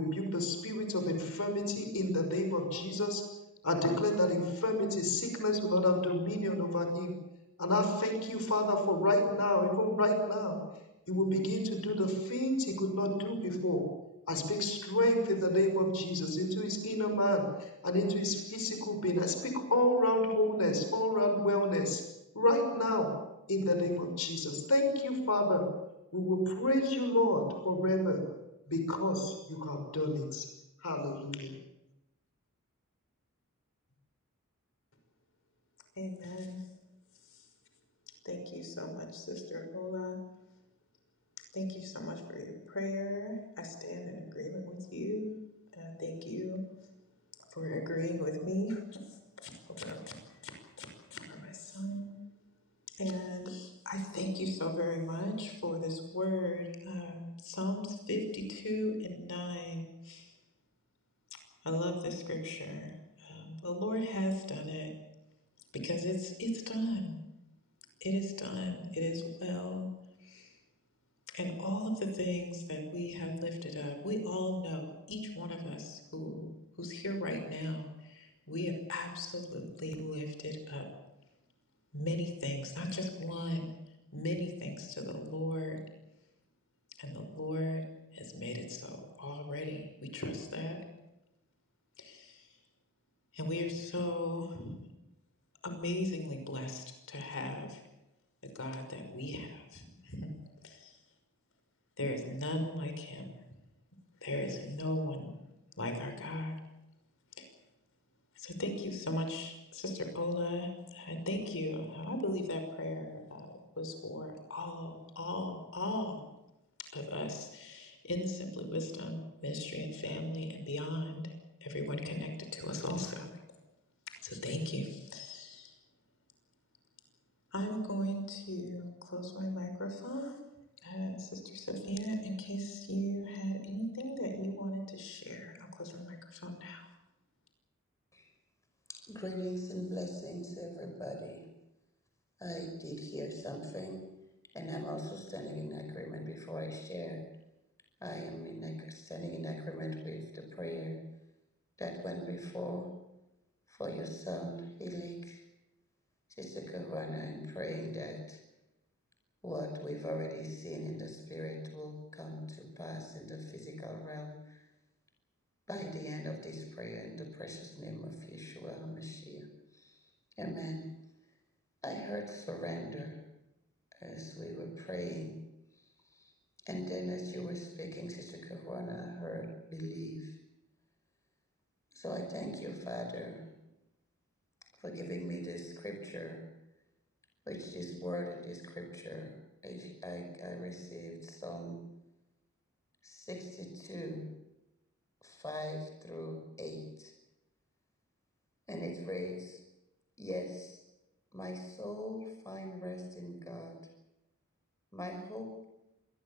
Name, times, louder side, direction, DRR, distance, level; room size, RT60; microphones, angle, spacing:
voice 1, 0.0-3.2 3.6-7.1 7.6-10.6 11.1-13.8 14.3-22.0 22.3-23.1 23.5-25.6 26.1-28.2 28.7-30.5 30.8-31.5, left 1 dB, 85° left, 7 dB, 5.9 m, -30 dB
voice 2, 35.9-36.7 37.2-37.5 38.2-40.2 41.5-45.4 45.7-46.6 47.5-52.2 53.0-60.3 61.3-64.9 65.7-67.2 68.0-69.9 70.2-70.5 71.3-76.5 76.8-80.8 81.9-83.7 84.1-85.8 87.0-87.8 88.1-90.8 92.0-92.6 93.3-94.8 95.6-97.8 98.5-100.3 100.6-101.0 102.0-103.3 104.2-105.4 105.8-106.6 107.4-107.5 108.4-116.2 116.9-121.3 121.6-123.3 124.1-125.8 127.5-130.4 130.8-136.9, left 1 dB, 65° left, 7 dB, 5.7 m, -37 dB
voice 3, 138.9-141.5 142.4-144.1 144.5-147.2 148.0-151.0 151.8-152.9 153.7-155.4 156.4-158.4 159.4-164.7 165.7-170.1 170.4-170.9 171.8-173.2 173.9-175.4 176.1-176.3 176.7-180.4 181.9-183.5 184.8-186.4 187.4-189.4 189.6-191.8 193.0-194.3 195.2-197.1 198.7-199.6 200.2-200.8 201.3-203.8 204.9-205.5, equal, 15° left, 4 dB, 5.7 m, -41 dB
26.5 x 21.0 x 7.3 m, 0.92 s
head